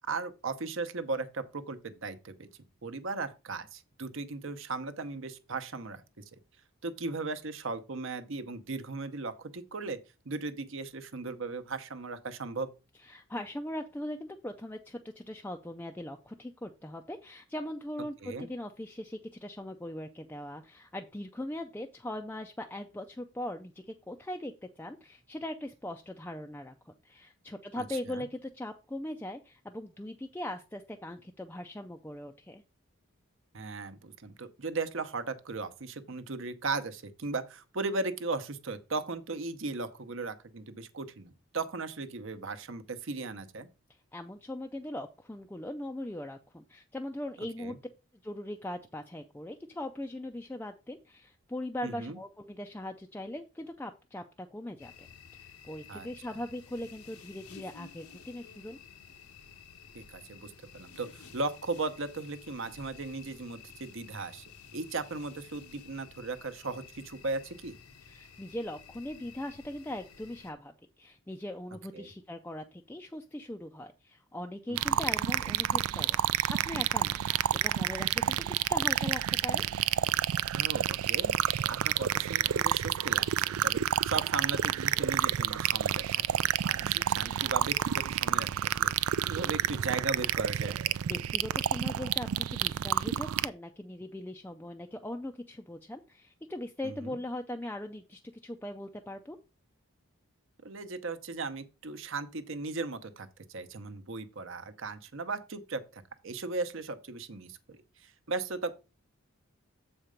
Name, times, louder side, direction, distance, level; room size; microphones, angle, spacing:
voice 1, 0.1-2.5 2.8-6.2 6.8-10.0 10.2-12.7 18.2-18.5 27.8-28.2 33.5-43.7 47.6-47.8 51.8-52.2 55.9-56.1 59.9-64.4 64.7-67.7 71.9-72.1 74.7-75.0 80.5-81.3 81.7-88.9 89.2-90.8 96.8-97.2 100.6-108.8, right 3 dB, 60° right, 0.8 m, -37 dB
voice 2, 13.0-32.6 44.1-47.8 48.2-55.1 55.3-58.8 68.0-79.6 91.0-99.4, left 1 dB, 10° left, 0.3 m, -40 dB
sound 1, 54.8-70.5, left 7 dB, 90° left, 1.1 m, -53 dB
sound 2, 74.8-93.5, right 10 dB, 80° right, 0.4 m, -29 dB
7.5 x 4.4 x 5.1 m
head